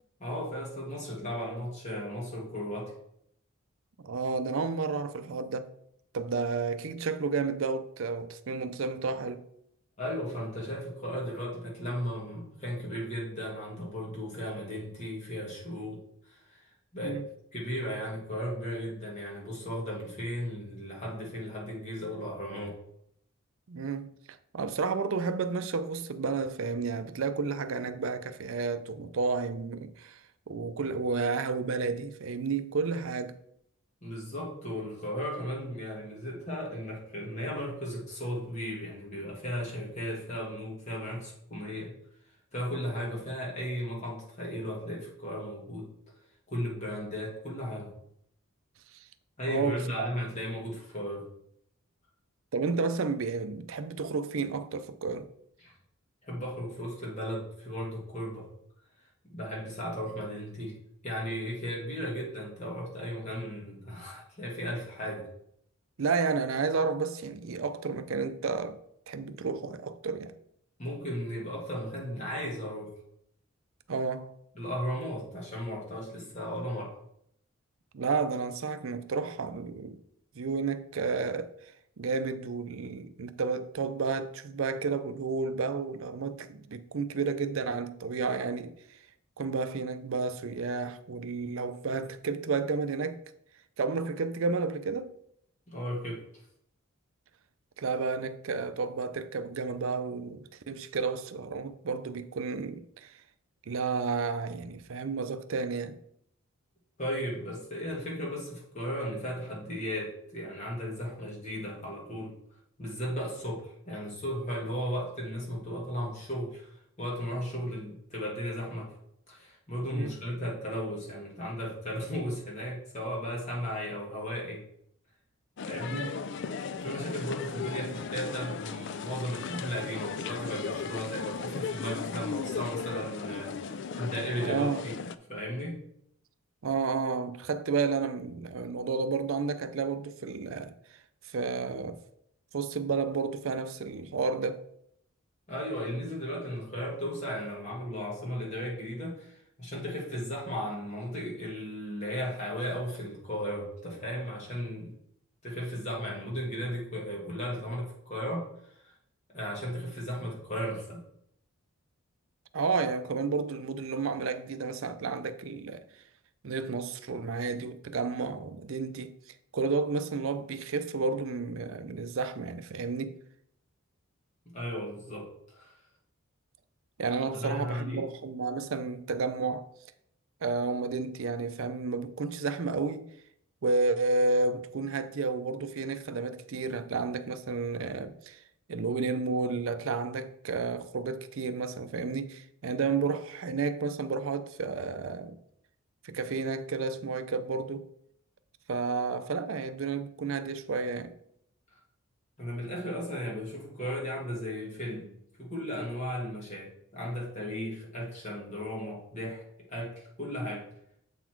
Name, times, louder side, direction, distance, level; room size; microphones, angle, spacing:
voice 1, 0.2-3.0 10.0-16.0 16.3-16.6 16.9-17.2 17.5-22.8 34.0-41.9 42.5-45.9 46.5-47.9 49.4-51.2 55.6-55.7 56.2-58.5 59.3-60.8 61.0-65.2 70.8-72.9 74.6-76.9 95.7-96.2 107.0-112.3 112.8-118.9 119.3-124.6 125.6-126.1 126.8-135.0 135.3-135.8 145.5-154.9 155.4-158.5 158.8-158.9 159.3-161.0 174.5-175.3 175.6-175.7 177.3-178.0 202.4-205.1 205.4-209.4 209.7-210.7, equal, 35° left, 1.8 m, -35 dB
voice 2, 4.0-5.7 6.1-9.4 17.0-17.2 23.7-24.1 24.5-30.2 30.5-33.4 49.5-50.1 52.5-55.3 66.0-68.8 69.1-70.3 73.9-74.3 77.9-80.0 80.4-81.5 82.0-88.7 89.4-93.2 93.8-95.1 97.8-103.1 103.7-106.0 119.9-120.1 125.9-126.1 134.4-134.8 136.6-140.7 141.3-142.0 142.5-144.6 162.5-165.8 166.4-169.1 169.5-173.2 177.0-179.7 180.4-183.1 183.6-188.4 188.7-195.4 196.0-197.9 198.7-201.1, right 4 dB, 70° right, 0.5 m, -31 dB
sound 1, 125.6-135.1, left 5 dB, 55° left, 0.4 m, -36 dB
8.0 x 4.1 x 4.5 m
head